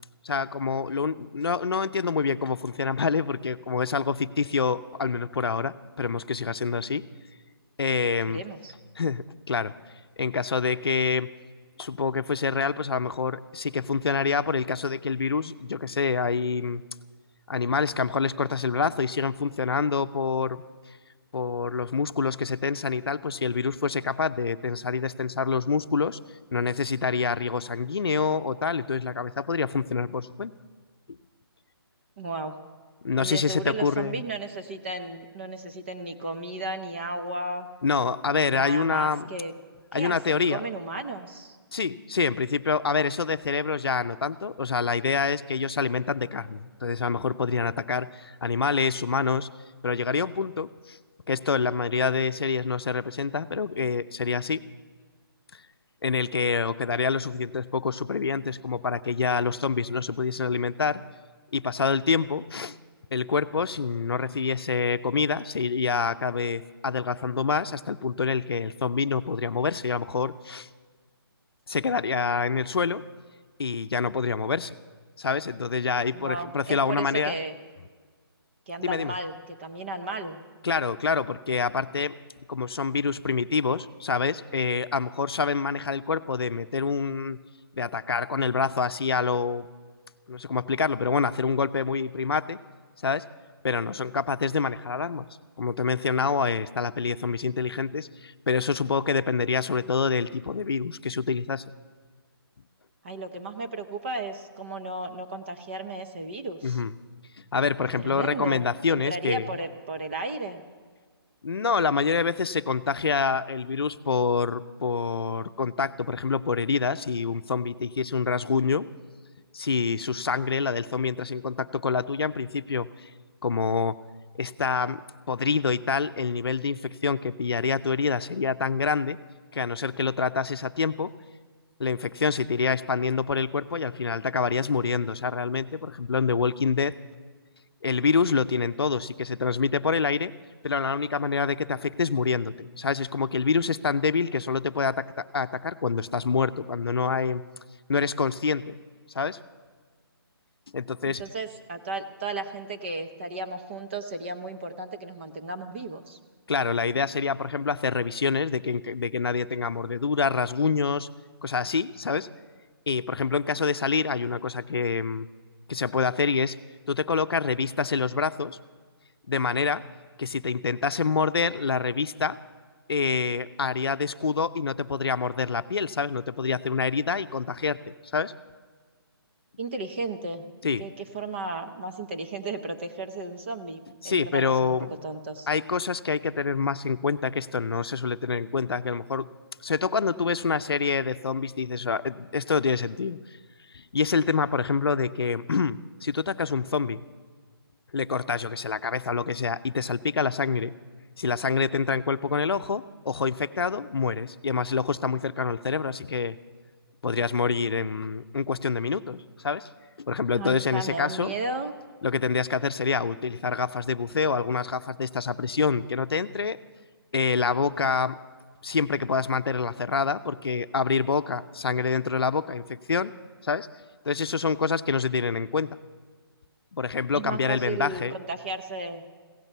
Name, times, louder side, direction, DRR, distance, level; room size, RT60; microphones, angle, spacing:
voice 1, 0.2-7.0 7.8-8.4 9.0-9.7 10.2-11.3 11.8-16.8 17.5-20.6 21.3-26.2 26.5-30.5 31.1-31.2 33.0-34.3 37.8-39.3 39.9-40.7 41.7-49.5 49.8-51.0 51.3-54.6 56.0-61.0 61.5-62.7 63.1-70.7 71.7-73.0 73.6-74.7 75.2-77.4 78.8-79.1 80.6-82.1 82.5-87.4 87.8-89.7 90.3-92.6 93.0-93.2 93.6-95.3 95.6-101.6 106.6-106.9 107.5-109.5 111.4-118.9 119.5-123.1 123.4-124.0 124.4-125.0 125.3-129.2 129.5-131.1 131.8-136.9 137.8-140.3 140.6-147.4 147.9-148.7 149.1-149.4 150.7-151.2 156.5-161.1 161.4-162.3 162.9-165.3 165.7-166.6 166.9-168.6 169.3-169.8 170.2-172.4 172.9-177.8 178.1-178.3 180.6-180.8 184.0-184.9 185.5-189.3 189.6-193.2 193.7-197.0 197.9-200.7 201.2-206.4 207.0-209.7 210.0-211.3 212.0-216.6 217.1-218.2 218.6-223.1 223.4-223.7 224.0-225.7 226.7-228.1, left 5 dB, 70° left, 12 dB, 0.6 m, -26 dB
voice 2, 8.3-8.7 32.2-32.5 33.2-37.7 38.3-39.5 39.9-41.6 76.1-77.5 78.7-80.4 103.0-106.8 107.8-110.6 151.0-156.2 179.6-180.4 180.8-184.8 185.0-185.5 210.3-211.7 227.1-229.0, right 2 dB, 30° right, 6 dB, 0.8 m, -34 dB
16.0 x 15.0 x 5.5 m, 1.5 s
hypercardioid pair, 170°, 13 cm